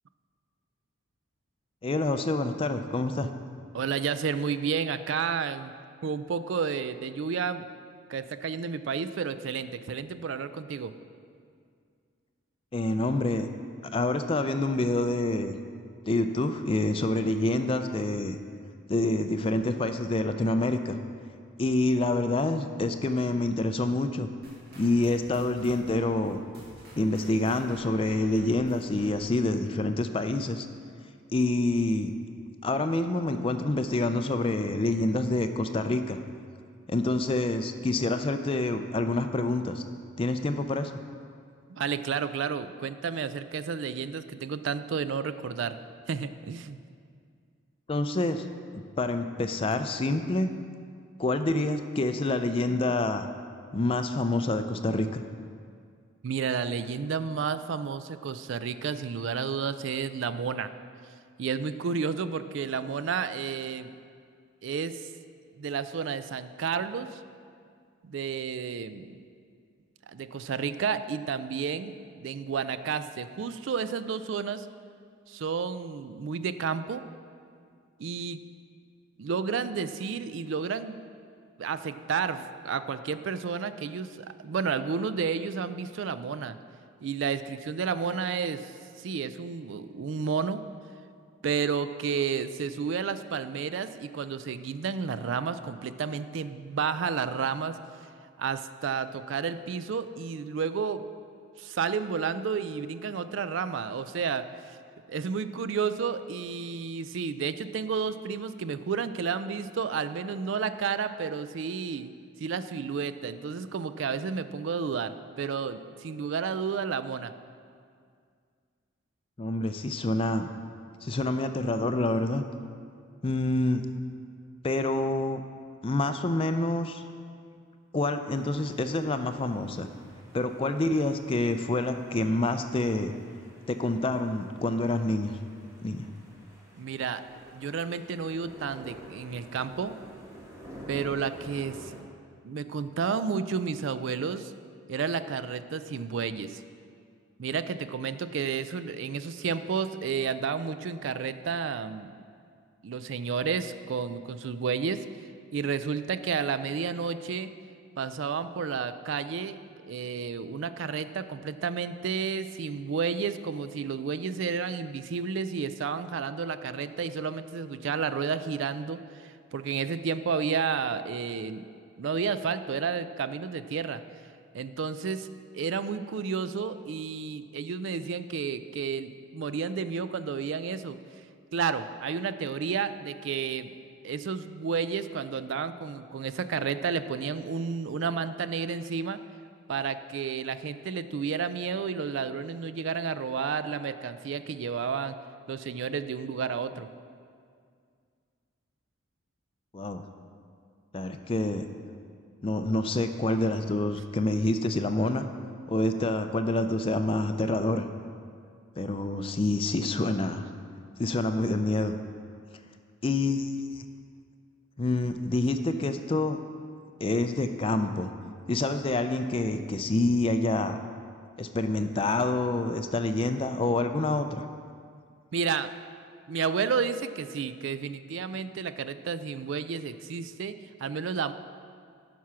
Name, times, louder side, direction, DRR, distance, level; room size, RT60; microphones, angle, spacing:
voice 1, 1.8-3.3 12.7-13.5 13.9-15.5 16.1-18.4 18.9-21.0 21.6-24.3 24.8-26.4 27.0-30.7 31.3-32.1 32.6-36.2 36.9-39.8 40.2-40.9 47.9-48.4 48.7-50.5 51.2-53.3 53.7-55.2 119.4-120.5 121.0-122.4 123.2-123.8 124.6-125.4 125.8-127.0 127.9-129.9 130.3-133.1 133.7-135.4 135.8-136.1 199.7-200.0 200.9-201.6 202.4-205.2 205.7-207.8 208.8-210.4 211.0-211.9 213.0-213.8 214.8-216.4 217.0-218.1 218.5-220.8 221.4-224.5, left 2 dB, 30° left, 9 dB, 0.4 m, -27 dB
voice 2, 3.7-5.7 6.0-7.7 8.1-10.9 41.7-45.8 46.1-46.8 56.2-60.7 61.4-63.9 64.6-65.1 65.6-67.2 68.0-69.2 70.1-74.7 75.3-77.0 78.0-78.4 79.2-81.0 81.6-86.6 87.0-88.7 89.0-90.6 91.4-98.1 98.4-101.0 101.6-104.8 105.1-112.1 112.4-117.3 136.8-137.2 137.5-140.0 140.9-142.1 142.4-144.5 144.9-146.6 147.4-152.2 152.8-155.0 155.5-157.5 158.0-171.6 172.0-174.0 174.5-175.3 175.5-181.0 181.5-183.7 184.0-189.2 189.7-195.2 195.5-196.9 225.3-225.7 226.3-231.3, right 6 dB, 70° right, 13 dB, 0.4 m, -31 dB
sound 1, 24.4-29.5, right 1 dB, 50° right, 1.6 m, -51 dB
sound 2, 128.3-142.0, equal, 15° right, 1.2 m, -50 dB
9.5 x 6.0 x 5.7 m, 2.2 s
head